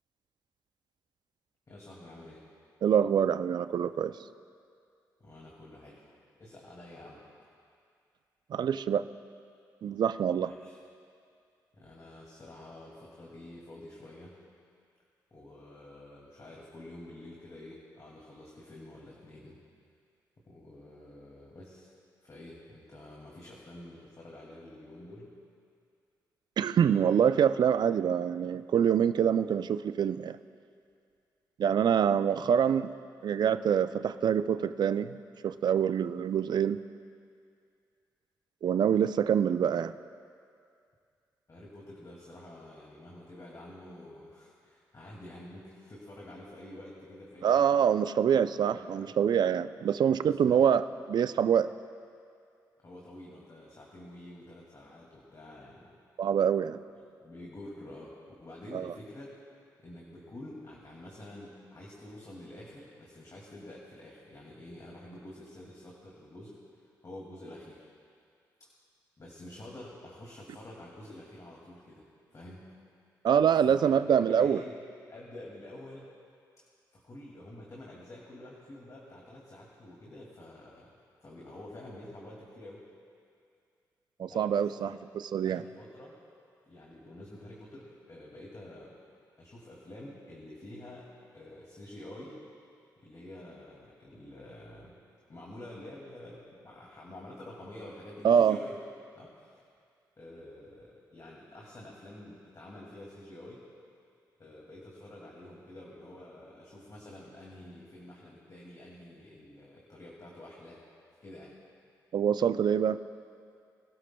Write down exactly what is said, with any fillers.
يا صاحبي عامل ايه؟ ايه الاخبار يا حبيبي؟ انا كله كويس. وانا كله حلو. اسأل عليا يا عم. معلش بقى، زحمه والله. معلش. انا الصراحة الفترة دي فاضي شوية، ومش عارف كل يوم بالليل كده ايه قاعد اخلص لي فيلم ولا اتنين وبس. فايه انت مفيش افلام بتتفرج عليها اليومين دول؟ والله في افلام عادي بقى، يعني كل يومين كده ممكن اشوف لي فيلم يعني. يعني انا مؤخرا رجعت فتحت هاري بوتر تاني، شفت اول جزئين وناوي لسه اكمل بقى يعني. هاري بوتر ده الصراحة يعني مهما تبعد عنه عادي، يعني ممكن تتفرج عليه في اي وقت كده في اي اه هو حتة. مش طبيعي الصح، هو مش طبيعي يعني، بس هو مشكلته ان هو بيسحب وقت. هو طويل، هو ساعتين وي وثلاث ساعات وبتاع يعني. صعب قوي يعني. بيجر اه وبعدين اه الفكرة انك بتكون ع- يعني مثلا عايز توصل للاخر بس مش عايز تبدأ في الاخر. يعني ايه، انا بحب الجزء السادس اكتر جزء، هو الجزء الاخير. بس مش هقدر اخش اتفرج على الجزء الاخير على طول كده، فاهم؟ اه لا لازم ابدا من فباجي الاول. ايه ابدأ من الاول. فكل هم تمن اجزاء، كل واحد فيهم بقى بتاع ثلاث ساعات وكده ف فبيبقى هو فعلا بيسحب وقت كتير قوي. هو لا صعب قوي بس الصح في القصه دي اخر يعني. فترة، يعني بمناسبة هاري بوتر، آه، بقيت اشوف افلام اللي فيها سي جي اي، اللي هي ال- معموله، اللي هي المعاملات الرقميه والحاجات دي، السي جي اه اي. اه آه، يعني احسن افلام اتعمل فيها سي جي اي. بقيت اتفرج عليهم كده، واللي هو اشوف مثلا انهي فيلم احلى من التاني، انهي ال- الطريقه بتاعته احلى كده يعني. طب وصلت لايه بقى؟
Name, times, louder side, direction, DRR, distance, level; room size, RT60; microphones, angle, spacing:
voice 1, 1.7-2.4 5.2-6.1 6.4-7.5 10.4-10.8 11.7-14.4 15.3-19.6 20.5-21.9 22.2-25.3 41.5-48.1 48.6-49.1 50.2-50.7 52.8-56.0 56.9-58.1 58.4-59.3 59.8-67.9 69.2-72.0 72.3-72.6 73.6-74.7 75.1-76.1 76.9-80.9 81.2-82.8 84.2-84.9 85.4-86.1 86.7-89.0 89.4-91.1 91.3-92.4 93.0-95.0 95.3-98.8 99.1-99.6 100.2-103.6 104.4-110.8 111.2-111.5, left 1 dB, 45° left, -4 dB, 2.4 m, -48 dB
voice 2, 2.8-4.1 8.5-9.0 9.8-10.5 26.6-30.4 31.6-32.9 33.2-35.1 35.4-36.8 38.6-39.9 47.4-51.7 56.2-56.8 58.7-58.9 73.2-74.6 84.2-84.9 85.1-85.6 98.2-98.6 112.1-113.0, right 8 dB, 65° right, 13 dB, 0.4 m, -25 dB
23.0 x 12.5 x 2.3 m, 2.3 s
supercardioid pair, 50°, 8 cm